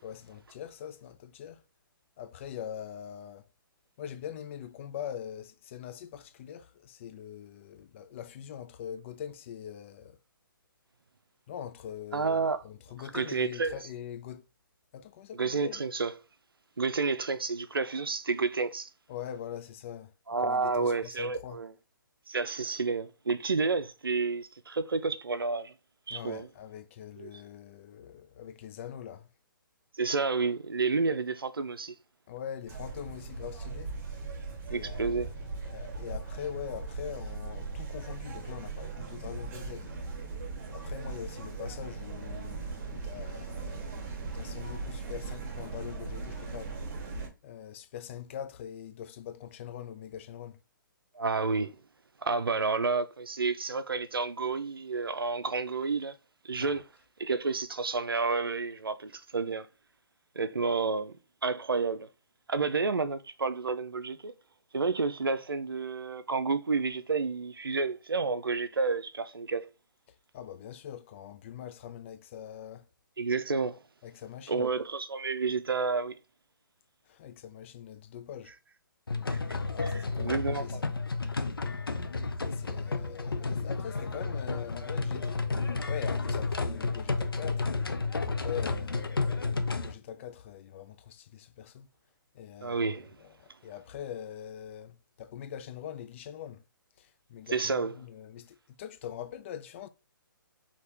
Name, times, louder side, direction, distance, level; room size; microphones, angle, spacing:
voice 1, 0.0-1.6 2.2-3.5 4.0-10.2 11.5-14.5 14.9-15.8 19.1-20.1 20.4-21.6 26.1-29.3 32.3-34.0 34.7-39.9 40.7-46.8 47.4-50.6 56.6-56.8 70.3-72.9 74.0-74.7 77.1-78.5 79.7-80.9 82.4-85.5 85.9-87.7 88.2-91.9 92.3-96.6 97.0-99.9, left 9 dB, 35° left, 0.4 m, -43 dB
voice 2, 12.1-12.6 13.1-13.8 15.4-16.1 16.8-18.9 20.3-21.7 22.3-25.7 26.1-26.5 27.2-27.3 30.0-31.9 34.7-35.3 51.2-51.7 52.2-56.1 56.4-56.8 57.2-59.7 60.4-61.1 61.4-62.1 62.5-64.3 64.7-69.7 73.2-73.8 74.5-76.1 79.3-79.4 79.8-80.8 92.6-93.2 97.5-97.9, right 4 dB, 90° right, 0.5 m, -30 dB
sound 1, 32.7-47.3, right 4 dB, 45° right, 1.3 m, -39 dB
sound 2, 79.1-89.9, left 3 dB, 90° left, 0.6 m, -32 dB
4.2 x 2.9 x 3.3 m
figure-of-eight pair, 140°, 12 cm